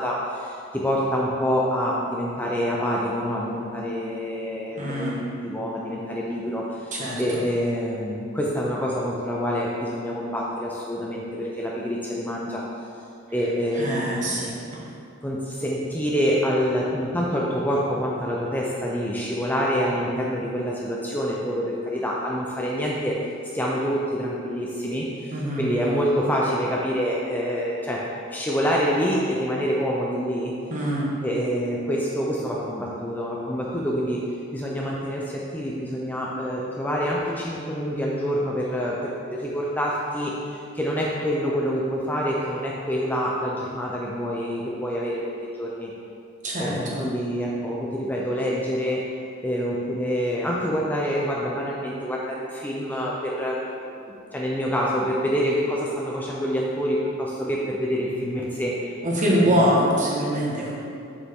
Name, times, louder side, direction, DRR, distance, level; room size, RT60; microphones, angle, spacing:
voice 1, 0.0-12.7 13.3-14.4 15.2-23.2 23.5-28.1 28.3-30.5 31.2-34.2 34.5-45.9 46.6-49.0 49.4-53.6 54.1-58.8 59.5-59.8, equal, 10° left, -4 dB, 0.6 m, -26 dB
voice 2, 4.8-5.2 6.9-7.2 13.8-14.8 25.3-25.6 30.7-31.1 46.4-47.1 58.2-58.3 59.0-60.7, equal, 35° right, -5 dB, 1.4 m, -24 dB
7.0 x 6.6 x 3.7 m, 2.5 s
head